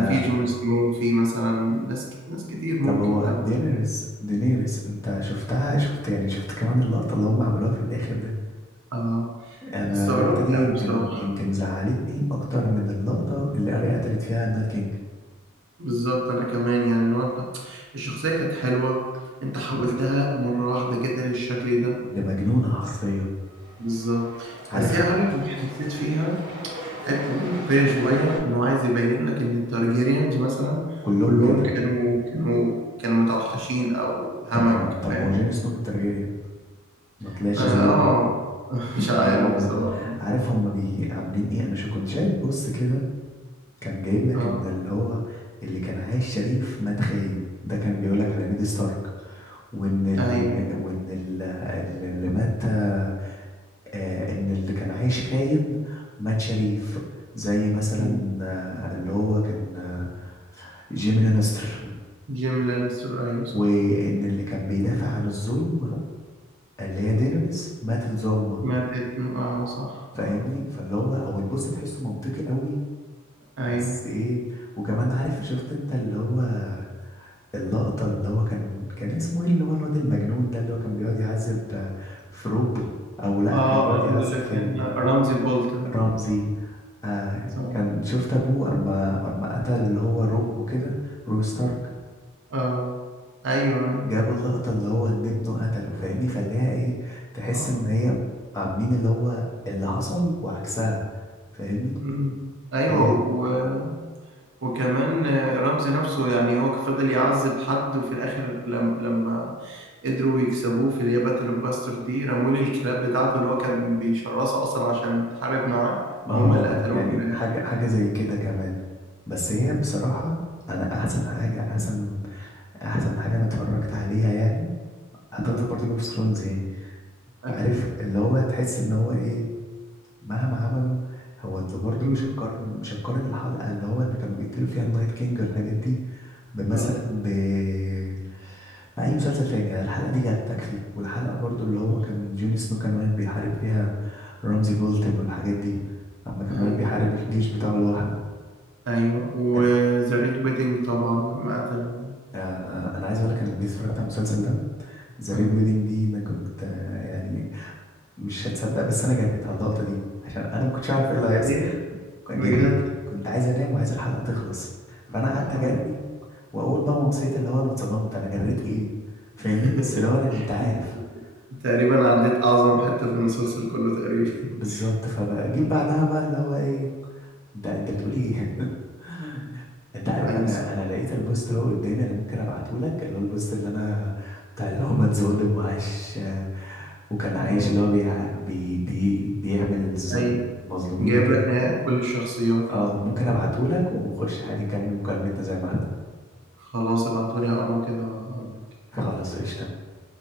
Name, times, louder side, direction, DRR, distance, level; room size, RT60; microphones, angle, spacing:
voice 1, 0.0-3.5 8.9-9.6 10.1-11.3 15.8-19.1 19.4-22.0 23.8-35.3 37.3-38.3 38.7-40.2 44.3-44.6 50.2-50.6 58.0-58.2 58.7-58.8 62.3-63.5 68.6-70.3 73.6-74.0 83.5-85.9 87.6-87.8 92.5-92.9 93.4-94.1 97.5-97.7 102.0-102.3 102.7-104.0 104.6-116.0 116.3-117.3 119.4-119.8 125.4-125.7 127.4-127.8 132.0-132.3 136.7-137.0 141.9-142.0 146.5-146.9 148.9-152.2 155.3-155.6 161.4-161.7 162.3-162.8 165.4-165.7 169.6-170.1 170.6-170.7 171.6-174.8 180.2-180.7 187.4-187.7 190.1-190.4 191.0-192.9 196.6-198.5, right 1 dB, 65° right, -1 dB, 0.6 m, -24 dB
voice 2, 2.8-8.3 9.6-15.0 19.7-19.9 22.1-23.3 24.7-25.0 31.0-31.7 34.5-36.3 37.2-38.1 39.2-43.0 43.8-53.5 53.9-57.0 57.3-61.9 63.5-66.0 66.8-68.6 70.1-72.8 73.6-82.9 83.2-84.9 85.9-86.8 87.0-91.8 94.0-98.2 98.5-101.0 101.5-102.0 102.9-103.1 116.3-118.7 119.3-120.4 120.7-124.7 125.3-127.0 127.5-129.5 130.2-145.8 146.2-148.1 152.3-157.7 158.2-161.7 162.3-162.7 163.1-166.0 166.3-168.9 169.4-170.9 174.5-176.9 177.2-177.3 177.6-178.7 179.0-179.7 179.9-191.5 192.7-195.8 198.9-199.7, left 1 dB, 15° left, -5 dB, 0.6 m, -26 dB
sound 1, 23.4-28.4, equal, 20° right, 0.7 m, -38 dB
4.4 x 2.1 x 2.8 m, 1.5 s
head